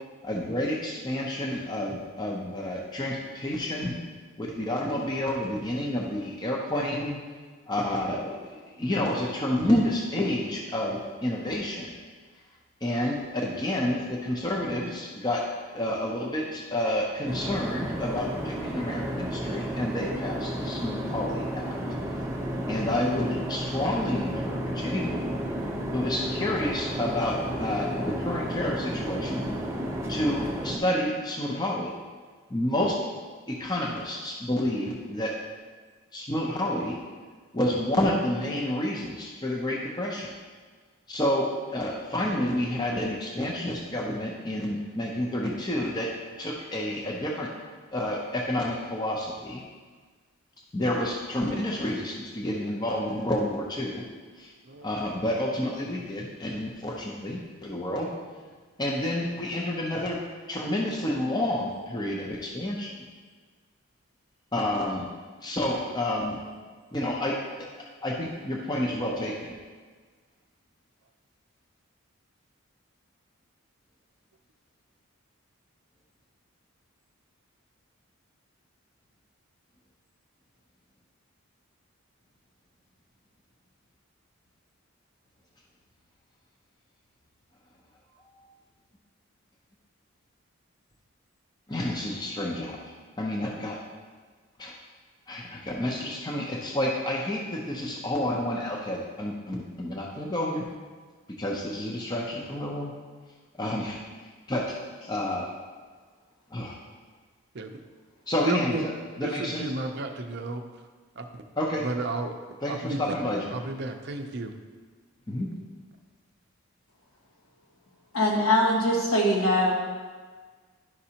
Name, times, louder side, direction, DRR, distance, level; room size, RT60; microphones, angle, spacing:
voice 1, 0.2-4.0 4.4-7.2 7.7-8.4 8.8-11.9 12.8-15.5 15.7-21.8 22.7-25.4 25.9-29.5 30.1-31.9 32.5-33.0 33.5-35.4 36.1-37.0 37.5-40.3 41.1-46.1 46.4-47.5 47.9-49.6 50.7-54.0 54.4-54.5 54.8-58.1 58.8-60.2 60.5-62.9 64.5-65.1 65.4-66.4 66.9-69.5 88.4-88.5 91.7-93.8 94.6-94.8 95.3-100.7 101.4-102.9 103.6-104.0 104.5-104.8 105.1-105.4 106.5-106.8 108.3-108.9 109.2-109.6 111.6-111.9 112.6-113.5 115.3-115.5, left 1 dB, 20° left, -2 dB, 0.6 m, -29 dB
sound 1, 17.3-30.8, equal, 15° right, 0.9 m, -32 dB
voice 2, 54.7-55.0 107.5-107.8 108.4-108.8 109.2-110.6 111.2-111.4 111.8-112.4 112.7-113.2 113.5-114.5, right 2 dB, 50° right, 5 dB, 0.5 m, -32 dB
voice 3, 118.1-119.7, left 1 dB, 85° left, -2 dB, 1.5 m, -22 dB
11.0 x 5.3 x 2.8 m, 1.5 s
head